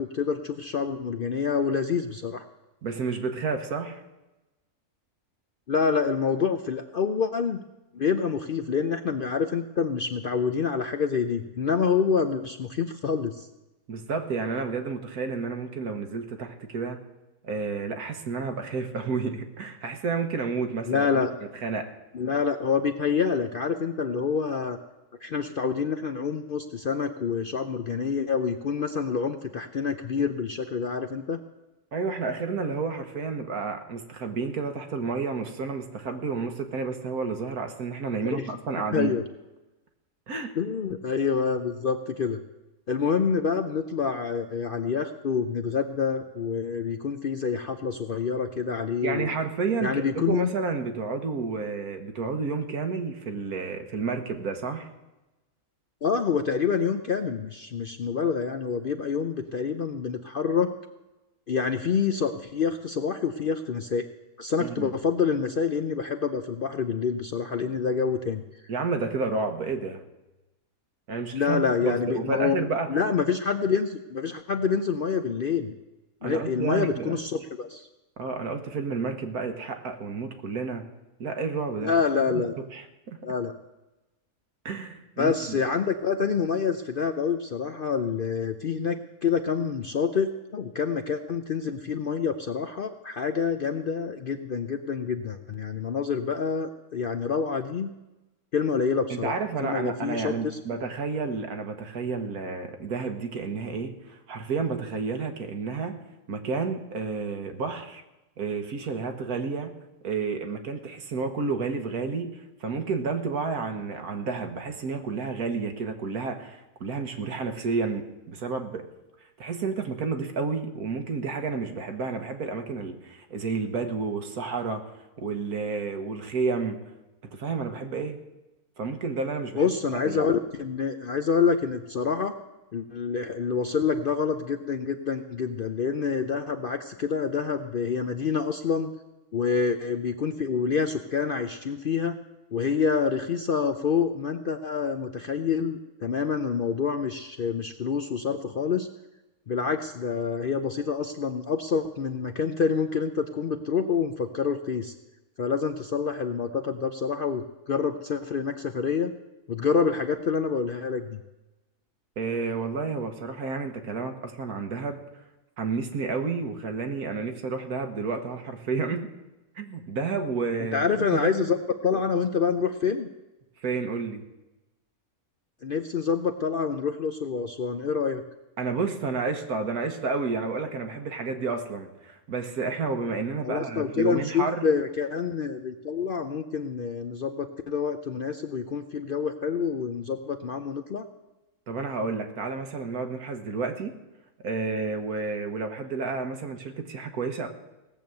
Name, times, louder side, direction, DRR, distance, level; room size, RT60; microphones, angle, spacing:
voice 1, 0.0-2.5 5.7-7.6 7.9-13.5 20.9-21.3 22.1-24.8 25.2-31.4 38.3-38.5 38.9-39.2 40.6-42.4 42.9-49.3 49.8-50.5 56.0-60.7 61.5-64.0 64.4-68.4 71.3-72.6 72.9-75.7 76.2-77.3 77.6-77.9 81.8-82.6 83.2-83.5 85.2-97.9 98.5-99.3 99.6-100.8 129.6-132.3 132.7-138.9 139.3-142.1 142.5-148.9 149.5-154.9 155.4-159.1 159.5-161.2 170.7-173.1 175.6-178.2 183.4-191.1, left 6 dB, 55° left, 6 dB, 0.6 m, -27 dB
voice 2, 2.8-4.0 13.9-17.0 17.4-21.9 31.9-39.1 40.3-40.5 49.0-54.9 64.6-64.9 68.7-70.0 71.1-72.9 76.2-77.2 78.2-80.9 81.2-81.9 82.3-83.2 84.6-85.6 99.1-106.0 106.3-108.0 108.4-109.7 110.0-118.9 119.4-124.9 125.2-126.8 127.3-128.2 128.8-130.2 162.2-165.0 165.6-169.1 169.5-171.3 173.6-174.2 178.6-184.7 191.7-193.9 194.4-197.5, right 4 dB, 80° right, 6 dB, 1.7 m, -31 dB
17.5 x 7.0 x 7.7 m, 1.0 s
omnidirectional pair, 1.6 m